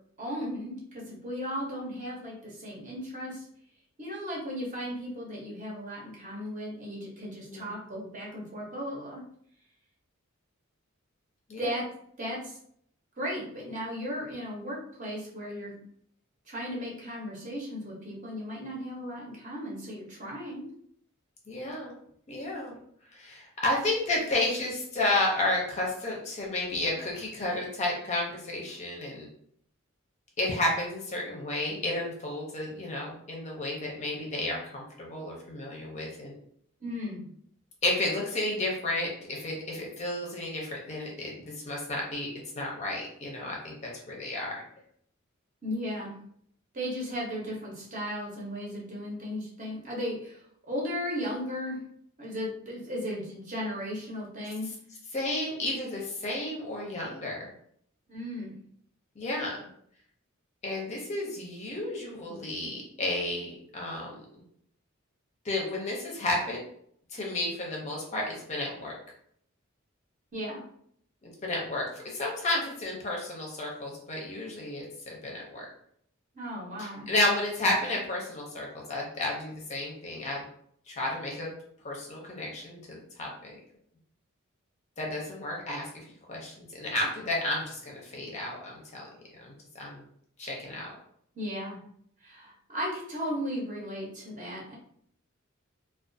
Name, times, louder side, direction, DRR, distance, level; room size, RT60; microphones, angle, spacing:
voice 1, 0.2-3.4 4.0-9.2 11.6-11.8 12.2-12.6 13.2-15.7 16.5-20.7 36.8-37.3 45.6-46.2 46.7-51.8 52.2-54.7 58.1-58.5 70.3-70.6 76.3-77.1 91.3-91.8 92.2-94.7, equal, 35° right, -4 dB, 0.7 m, -36 dB
voice 2, 21.5-21.9 22.3-22.8 23.1-29.3 30.4-36.4 37.8-42.3 42.6-44.5 55.1-57.5 59.2-59.6 60.6-64.2 65.4-66.6 67.1-69.0 71.4-75.7 76.8-80.4 80.9-81.5 81.8-83.6 85.0-89.1 89.4-90.0 90.4-90.9, left 2 dB, 35° left, -2 dB, 0.5 m, -32 dB
2.3 x 2.2 x 2.5 m, 0.66 s
head